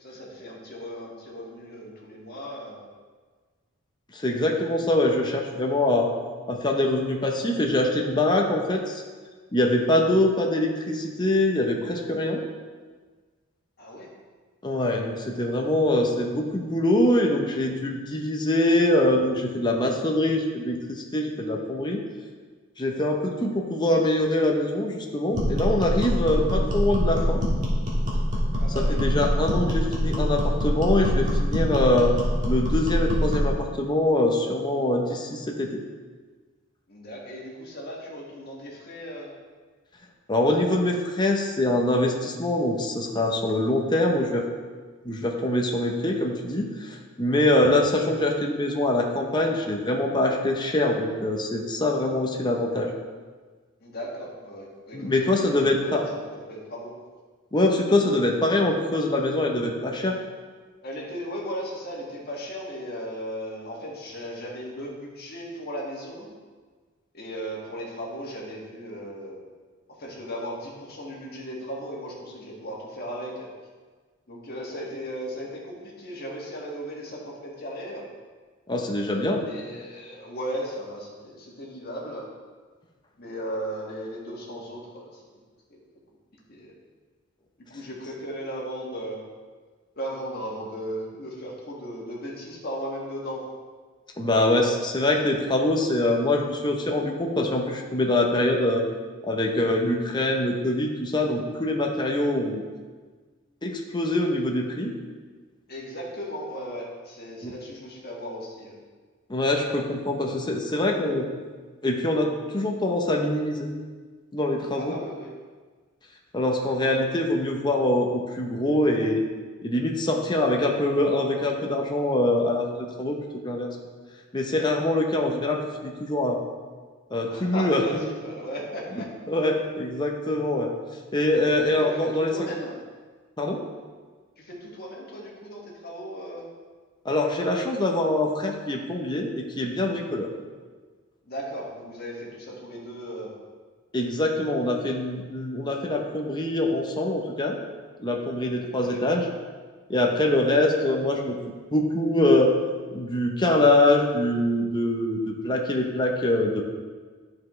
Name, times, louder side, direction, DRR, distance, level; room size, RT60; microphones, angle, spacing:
voice 1, 0.0-2.8 13.8-14.1 28.6-29.3 36.9-39.3 53.8-56.2 56.4-56.9 60.8-66.3 67.1-69.4 70.0-73.5 74.3-78.0 79.4-82.2 83.2-85.2 85.7-85.8 86.5-86.7 87.7-89.2 89.9-93.4 94.4-94.7 105.7-108.8 114.8-115.3 127.3-129.1 131.4-132.8 134.4-136.5 141.2-143.3 148.5-149.0, equal, 50° left, -3 dB, 1.7 m, -36 dB
voice 2, 4.1-6.1 6.5-9.0 9.5-12.4 14.6-22.0 22.8-27.4 28.7-32.2 32.5-35.8 40.3-44.5 45.0-52.9 54.9-56.0 57.5-60.2 78.7-79.5 94.2-98.9 99.2-102.6 103.6-104.9 107.4-107.5 109.3-111.3 111.8-113.7 114.3-114.9 116.3-119.2 119.6-123.2 123.4-123.8 124.3-126.4 127.1-127.8 129.3-130.7 131.1-132.6 133.4-133.6 137.0-140.3 143.9-147.6 148.0-149.3 149.9-151.4 151.7-152.5 152.9-156.6, left 1 dB, 20° left, 1 dB, 0.7 m, -24 dB
sound 1, 25.3-33.5, equal, 35° right, 1.6 m, -24 dB
11.0 x 4.8 x 3.1 m, 1.4 s
head